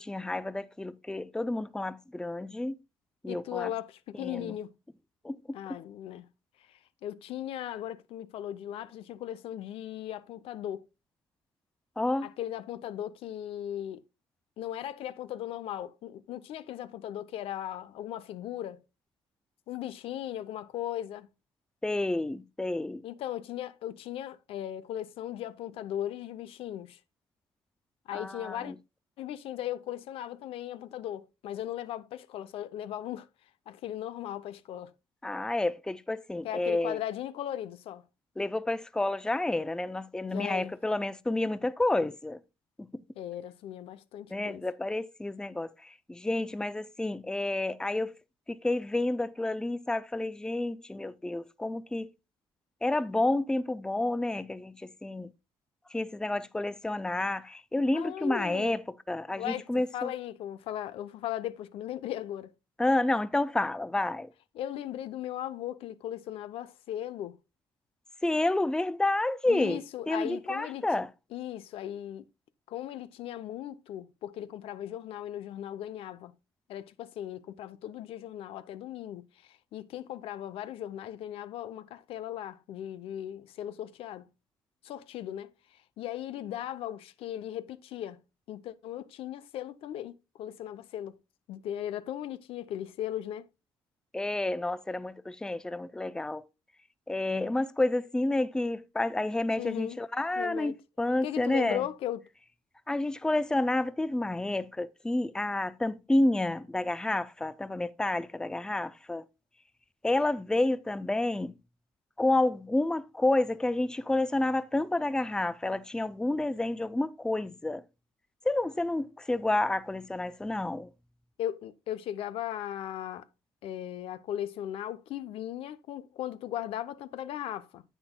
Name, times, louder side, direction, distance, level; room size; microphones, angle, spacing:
voice 1, 0.0-2.8 3.2-3.7 4.2-4.5 5.2-5.4 12.0-12.3 21.8-23.0 28.1-28.7 35.2-37.0 38.4-42.4 44.3-48.2 48.5-52.1 52.8-55.3 55.9-58.8 59.1-60.1 62.8-64.3 68.2-71.1 94.1-96.4 97.1-101.8 102.9-109.2 110.0-111.5 112.2-117.8 118.4-120.9, left 2 dB, 5° left, 0.5 m, -30 dB
voice 2, 3.3-4.7 5.5-6.2 6.7-10.8 12.2-14.0 14.6-18.8 19.7-21.3 23.0-27.0 28.1-28.7 29.2-33.3 33.7-34.9 36.4-38.0 40.2-40.7 43.2-44.6 57.9-58.7 59.4-62.5 64.5-67.4 69.5-70.8 71.3-72.3 72.7-76.3 76.7-84.3 84.8-85.5 86.0-88.2 88.5-91.2 91.5-93.5 99.6-100.0 100.4-100.7 101.2-102.3 121.4-123.3 123.6-127.8, left 11 dB, 80° left, 0.7 m, -37 dB
9.9 x 8.1 x 2.2 m
cardioid pair, 85°, 10 cm